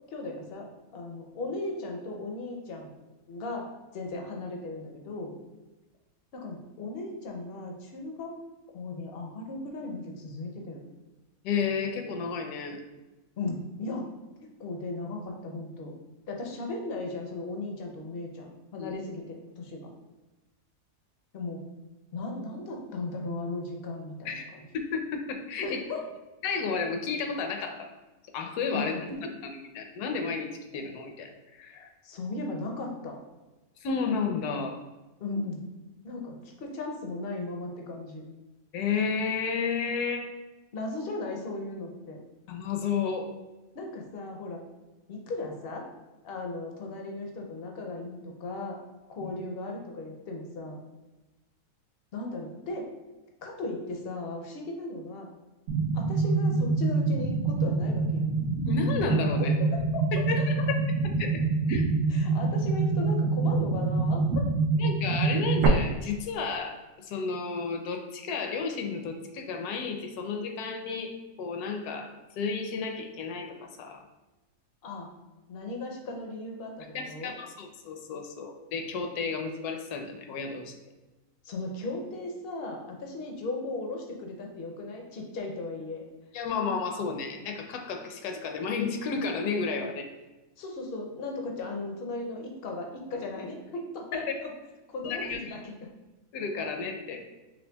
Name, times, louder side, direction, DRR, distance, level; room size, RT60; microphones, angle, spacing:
voice 1, 0.1-2.9 3.3-3.7 3.9-5.3 6.3-8.3 8.7-10.8 13.4-14.1 14.6-15.9 16.3-19.9 21.3-21.6 22.1-24.7 25.6-26.0 28.7-29.0 32.0-33.1 35.2-35.6 36.0-38.2 40.7-42.2 43.7-44.6 45.1-45.9 46.2-48.8 49.1-50.8 52.1-52.9 53.4-55.2 55.9-58.3 59.4-60.0 60.4-60.5 62.1-64.4 74.8-75.1 75.5-77.4 81.4-86.1 90.6-94.5 94.9-95.8, left 2 dB, 65° left, 1 dB, 0.6 m, -36 dB
voice 2, 11.4-12.8 18.8-18.9 24.2-24.5 24.7-25.0 25.3-25.8 26.4-27.9 28.3-28.9 29.4-31.9 33.8-34.8 38.7-40.3 42.5-43.3 49.2-49.3 58.6-59.5 60.1-60.4 60.7-60.8 61.2-61.4 61.7-61.9 64.8-74.0 76.9-80.8 86.3-90.1 94.1-94.2 95.0-95.6 96.3-97.3, left 5 dB, 80° left, 4 dB, 1.1 m, -32 dB
sound 1, 55.7-65.7, right 4 dB, 70° right, 0.8 m, -26 dB
5.2 x 3.0 x 2.2 m, 1.1 s
omnidirectional pair, 1.7 m